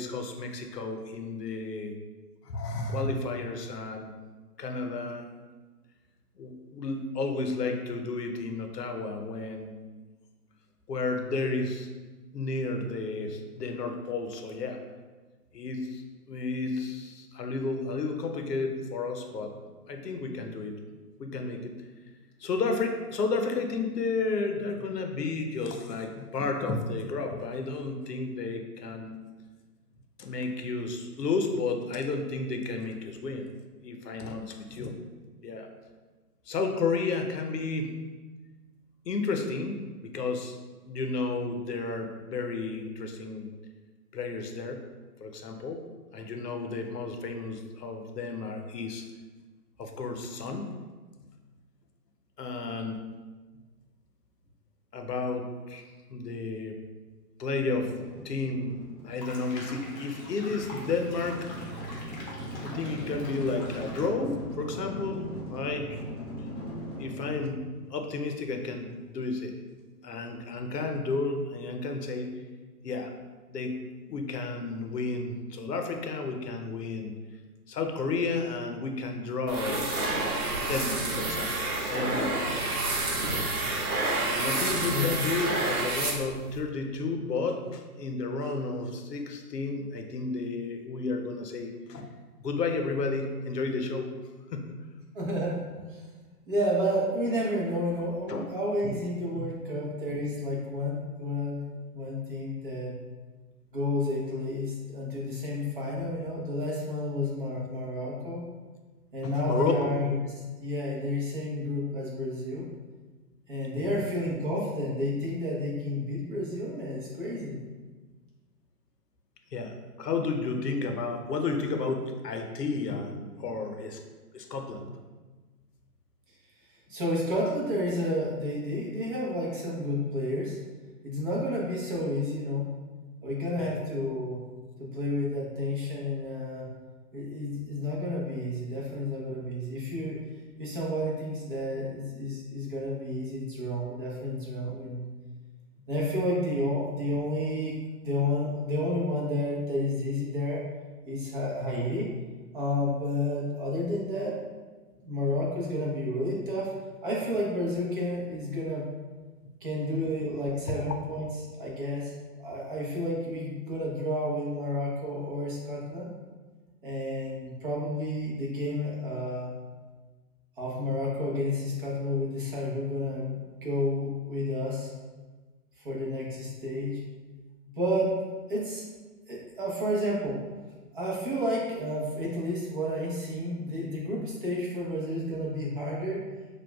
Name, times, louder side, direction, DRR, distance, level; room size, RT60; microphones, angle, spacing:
voice 1, 0.0-2.0 2.4-4.1 4.6-5.2 6.4-9.8 10.9-11.9 12.3-14.8 15.5-19.5 19.8-20.8 21.2-21.7 22.4-29.2 30.2-33.5 33.8-35.0 35.4-35.7 36.5-38.0 39.0-40.6 40.8-43.5 44.1-44.8 45.2-45.8 46.1-49.1 49.8-50.7 52.4-53.0 54.9-55.8 56.1-56.8 57.4-57.9 58.2-58.8 59.0-61.7 62.6-66.0 67.0-72.3 72.8-73.1 73.5-73.7 74.1-77.1 77.7-79.8 80.6-81.6 81.9-82.4 82.7-82.8 84.1-92.1 92.4-94.1 94.5-94.8 98.3-98.5 98.8-98.9 99.4-99.5 109.2-109.9 113.7-114.0 119.5-124.0 124.3-125.0 133.6-133.8 159.4-159.5 160.8-160.9, left 3 dB, 80° left, 4 dB, 0.7 m, -32 dB
sound 1, 57.6-68.5, equal, 15° right, 0.4 m, -40 dB
sound 2, 59.2-64.1, left 2 dB, 30° left, 0.8 m, -45 dB
sound 3, 79.5-86.6, right 2 dB, 65° right, 1.0 m, -29 dB
voice 2, 95.1-95.6 95.9-96.1 96.5-102.9 103.7-108.4 109.1-110.3 110.6-112.7 113.5-117.6 126.9-130.6 131.0-132.7 133.2-134.4 134.8-136.7 137.1-140.2 140.6-145.1 145.9-147.7 148.0-150.6 151.0-152.1 152.5-154.3 155.0-156.7 157.0-158.8 159.6-161.3 161.6-162.1 162.4-166.1 166.8-169.5 170.6-174.9 175.8-177.0 177.6-178.1 178.5-178.8 179.3-180.4 180.9-186.2, left 1 dB, 35° right, -4 dB, 0.8 m, -31 dB
6.2 x 2.3 x 2.3 m, 1.3 s
hypercardioid pair, 145°, 48 cm